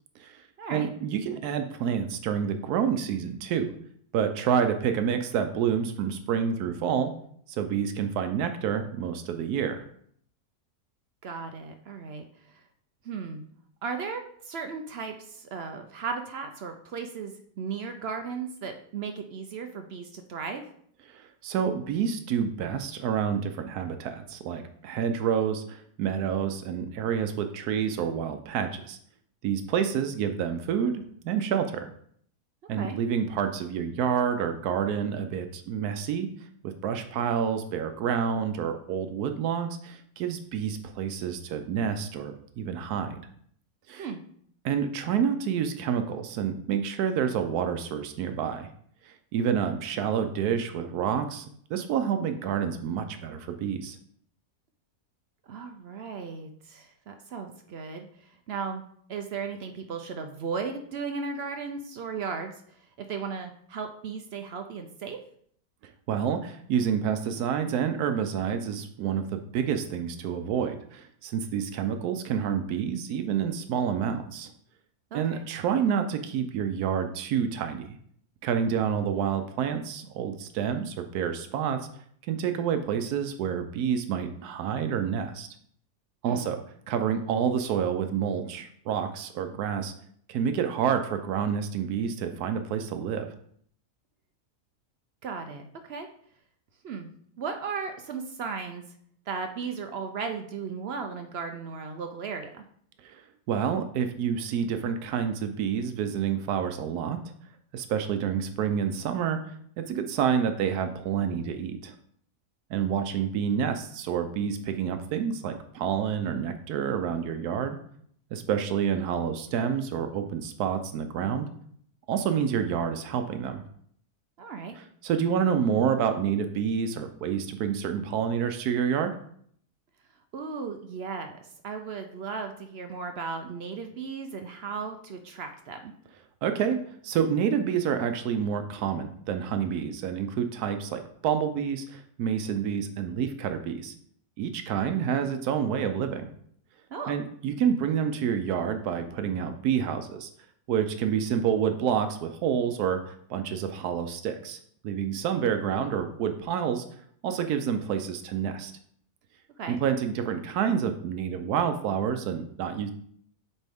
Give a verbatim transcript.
All And right. you can add plants during the growing season too, but try to pick a mix that blooms from spring through fall so bees can find nectar most of the year. Got it. All right. Hmm. Are there certain types of habitats or places near gardens that make it easier for bees to thrive? So, bees do best around different habitats like hedgerows, meadows, and areas with trees or wild patches. These places give them food and shelter. And Okay. leaving parts of your yard or garden a bit messy with brush piles, bare ground, or old wood logs gives bees places to nest or even hide. Hmm. And try not to use chemicals and make sure there's a water source nearby. Even a shallow dish with rocks, this will help make gardens much better for bees. All right. That sounds good. Now, is there anything people should avoid doing in their gardens or yards if they want to help bees stay healthy and safe? Well, using pesticides and herbicides is one of the biggest things to avoid, since these chemicals can harm bees even in small amounts. And Okay. try not to keep your yard too tiny. Cutting down all the wild plants, old stems, or bare spots can take away places where bees might hide or nest. Hmm. Also, covering all the soil with mulch, rocks, or grass can make it hard for ground nesting bees to find a place to live. Got it. Okay. Hmm. What are some signs that bees are already doing well in a garden or a local area? Well, if you see different kinds of bees visiting flowers a lot, especially during spring and summer, it's a good sign that they have plenty to eat. And watching bee nests or bees picking up things like pollen or nectar around your yard, especially in hollow stems or open spots in the ground, also means your yard is helping them. All right. So, do you want to know more about native bees or ways to bring certain pollinators to your yard? Ooh, yes. I would love to hear more about native bees and how to attract them. Okay, so native bees are actually more common than honeybees and include types like bumblebees, mason bees, and leafcutter bees. Each kind has its own way of living. Oh, And you can bring them to your yard by putting out bee houses, which can be simple wood blocks with holes or bunches of hollow sticks. Leaving some bare ground or wood piles also gives them places to nest. And okay. planting different kinds of native wildflowers and not use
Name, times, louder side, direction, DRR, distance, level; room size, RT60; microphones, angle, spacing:
voice 1, 0.7-3.7 4.1-7.1 7.5-9.8 21.1-29.0 29.4-31.9 32.7-36.3 36.8-43.2 43.9-44.1 44.6-48.7 49.1-54.0 66.1-74.5 75.1-78.0 78.4-81.8 82.3-85.5 86.2-86.6 86.9-89.9 90.3-93.3 103.0-103.2 103.5-107.2 107.7-109.4 109.8-111.9 112.7-117.8 118.3-121.5 122.1-123.6 125.0-129.1 136.4-136.8 137.0-143.9 144.4-146.3 147.1-150.3 150.7-154.6 154.8-156.8 157.2-158.7 159.7-162.9, right 8 dB, 85° right, 7 dB, 1.1 m, -28 dB
voice 2, 11.2-12.6 13.0-13.4 13.8-20.6 32.8-33.0 44.0-44.2 55.5-58.8 59.1-65.2 75.1-75.4 86.2-86.5 95.2-96.1 96.8-97.1 97.4-98.8 99.3-102.6 124.4-124.7 130.3-135.9 146.9-147.2 159.6-159.8, right 5 dB, 65° right, 5 dB, 0.6 m, -36 dB
8.3 x 3.5 x 3.5 m, 0.64 s
omnidirectional pair, 1.6 m